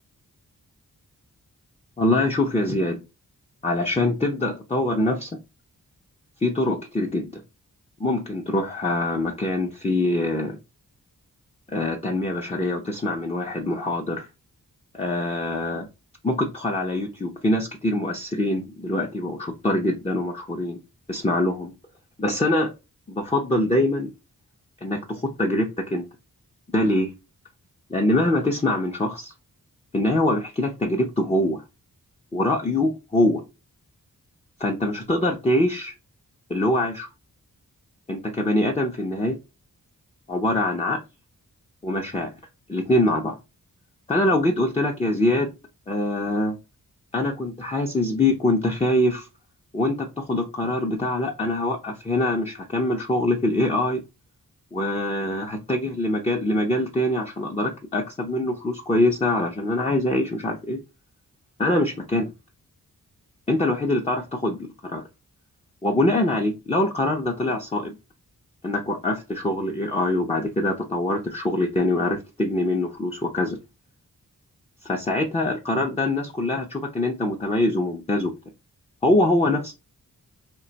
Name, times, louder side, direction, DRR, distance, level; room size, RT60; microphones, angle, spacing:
voice 1, 2.0-3.0 3.6-5.4 6.4-7.4 8.0-10.6 11.7-14.3 14.9-15.9 16.2-20.8 21.1-21.7 22.2-22.7 23.1-24.1 24.8-26.1 26.7-27.1 27.9-29.3 29.9-31.6 32.3-33.4 34.6-35.9 36.5-37.1 38.1-39.4 40.3-41.0 41.8-42.3 42.7-43.4 44.1-45.5 45.9-46.6 47.1-49.3 49.7-54.0 54.7-60.8 61.6-62.3 63.5-65.0 65.8-67.9 68.6-73.6 74.8-78.3 79.0-79.7, left 1 dB, 15° left, 1 dB, 0.5 m, -24 dB
2.4 x 2.2 x 3.9 m, 0.27 s
cardioid pair, 55°, 36 cm